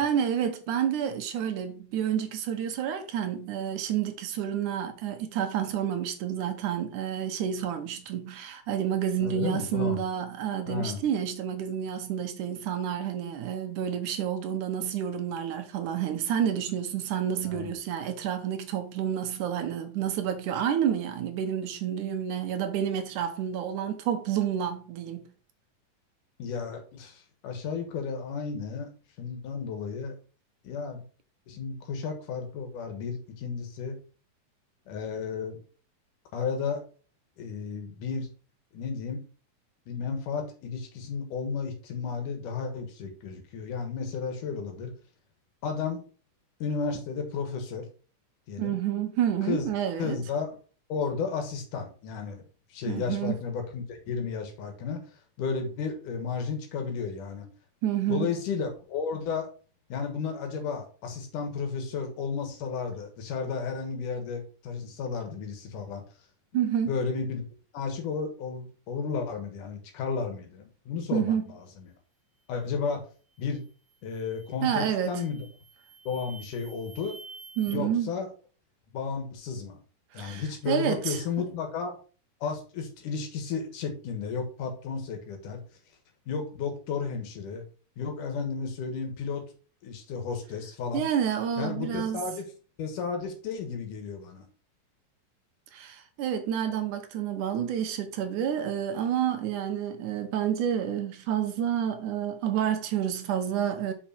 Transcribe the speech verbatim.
Yani evet, ben de şöyle bir önceki soruyu sorarken e, şimdiki soruna e, ithafen sormamıştım zaten, e, şeyi sormuştum. Hani magazin Öyle mi? dünyasında Tamam. e, Ha. demiştin ya, işte magazin dünyasında işte insanlar hani e, böyle bir şey olduğunda nasıl yorumlarlar falan, hani sen ne düşünüyorsun, sen nasıl Ha. görüyorsun, yani etrafındaki toplum nasıl, hani nasıl bakıyor, aynı mı yani benim düşündüğümle ya da benim etrafımda olan toplumla diyeyim. Ya üf, aşağı yukarı aynı. Şundan dolayı ya şimdi kuşak farkı var bir. İkincisi e, arada e, bir ne diyeyim bir menfaat ilişkisinin olma ihtimali daha yüksek gözüküyor. Yani mesela şöyle olabilir. Adam üniversitede profesör Hı diyelim. hı, hı hı, Kız kız evet. da orada asistan. Yani Hı şey yaş hı, farkına bakınca yirmi yaş farkına böyle bir e, marjin çıkabiliyor yani. hı hı. Dolayısıyla orada yani bunlar acaba asistan profesör olmasalardı dışarıda herhangi bir yerde taşısalardı birisi falan Hı hı. böyle bir, bir aşık ol, ol- olurlar mıydı yani çıkarlar mıydı? Bunu Hı hı. sormak lazım yani. Acaba bir e, Ha konteksten evet. mi doğan bir şey oldu Hı hı. yoksa bağımsız mı? Yani hiç böyle Evet. bakıyorsun mutlaka ast üst ilişkisi şeklinde yok patron sekreter yok doktor hemşire yok efendime söyleyeyim pilot işte hostes falan. Yani o Yani bu biraz, tesadüf tesadüf değil gibi geliyor bana. evet, nereden baktığına bağlı değişir tabii. Ee, ama yani e, bence e, fazla e, abartıyoruz, fazla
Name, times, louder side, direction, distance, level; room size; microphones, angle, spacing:
voice 1, 0.0-25.3 48.6-50.2 52.9-53.4 57.8-58.3 66.5-66.9 71.1-71.5 74.6-75.3 77.6-78.1 80.1-81.5 90.9-92.2 95.7-103.9, right 9 dB, 75° right, 2.5 m, -29 dB
voice 2, 9.2-10.0 10.7-11.0 17.4-17.7 26.4-28.9 29.2-30.2 30.6-31.0 31.5-34.0 34.9-35.6 36.3-36.8 37.4-38.3 38.7-39.2 39.9-44.9 45.6-46.0 46.6-47.8 48.5-48.8 49.4-49.6 50.0-50.6 50.9-52.4 52.7-55.0 55.4-57.5 58.1-59.5 59.9-66.0 66.9-67.4 67.7-71.4 71.8-71.9 72.5-73.0 73.4-73.6 74.0-75.5 76.1-77.1 77.7-78.3 78.9-79.8 80.1-82.0 82.4-85.6 86.3-87.6 88.0-89.4 89.8-91.0 91.6-92.4 92.8-94.5, left 5 dB, 85° left, 3.0 m, -33 dB
sound 1, 73.3-73.6 74.1-74.6 75.1-77.8, right 4 dB, 60° right, 2.1 m, -49 dB
6.0 x 5.8 x 4.4 m
omnidirectional pair, 3.6 m